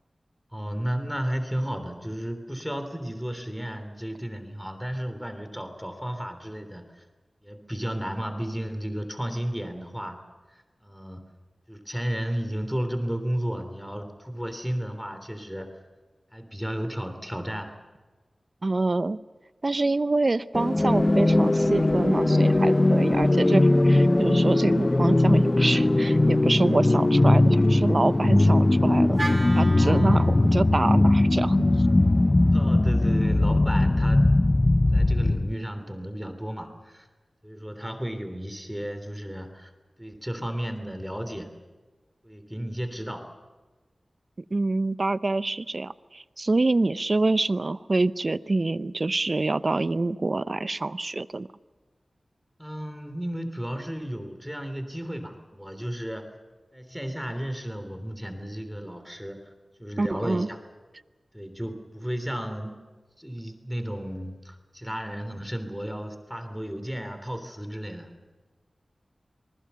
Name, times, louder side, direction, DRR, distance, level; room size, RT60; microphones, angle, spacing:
voice 1, 0.5-7.0 7.4-10.2 10.5-11.2 11.7-15.8 16.3-17.7 29.7-30.3 32.5-34.2 34.9-37.1 37.4-39.7 40.0-41.5 42.2-43.3 52.6-56.4 56.7-59.5 59.8-60.6 61.3-62.7 63.2-68.1, equal, ahead, 7 dB, 3.3 m, -33 dB
voice 2, 18.6-19.2 19.6-29.2 29.6-31.6 44.5-51.5 60.0-60.5, right 2 dB, 50° right, 15 dB, 0.7 m, -26 dB
sound 1, 20.5-35.5, left 2 dB, 35° left, 0.7 m, -20 dB
Wind instrument woodwind instrument, 29.2-33.4, right 1 dB, 35° right, 1.7 m, -38 dB
27.0 x 20.5 x 7.0 m, 1.3 s
cardioid pair, 40°, 0 cm